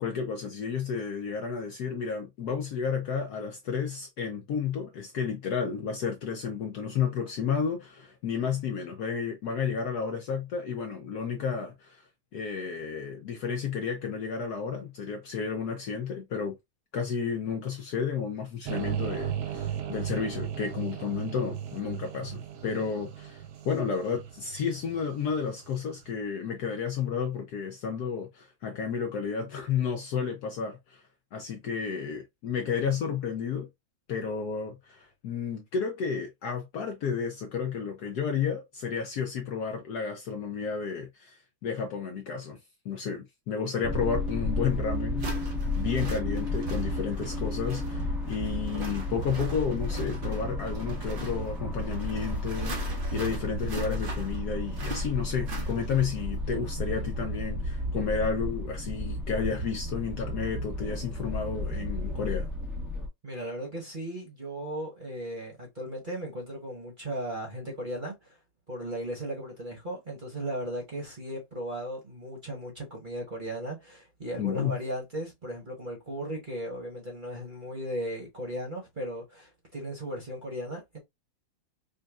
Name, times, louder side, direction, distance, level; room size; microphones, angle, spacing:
voice 1, 0.0-12.0 12.3-16.6 16.9-31.0 31.3-33.7 34.1-42.6 42.8-62.5 74.4-74.8, left 6 dB, 65° left, 1.0 m, -32 dB
sound 1, 18.7-25.8, right 9 dB, 65° right, 1.3 m, -36 dB
train journey, 43.8-63.1, left 1 dB, ahead, 0.3 m, -32 dB
sound 2, 44.3-44.4 45.2-56.2, right 2 dB, 50° right, 0.6 m, -43 dB
voice 2, 63.2-68.4 68.7-81.0, right 1 dB, 30° right, 1.0 m, -36 dB
5.2 x 2.3 x 2.4 m
omnidirectional pair, 2.2 m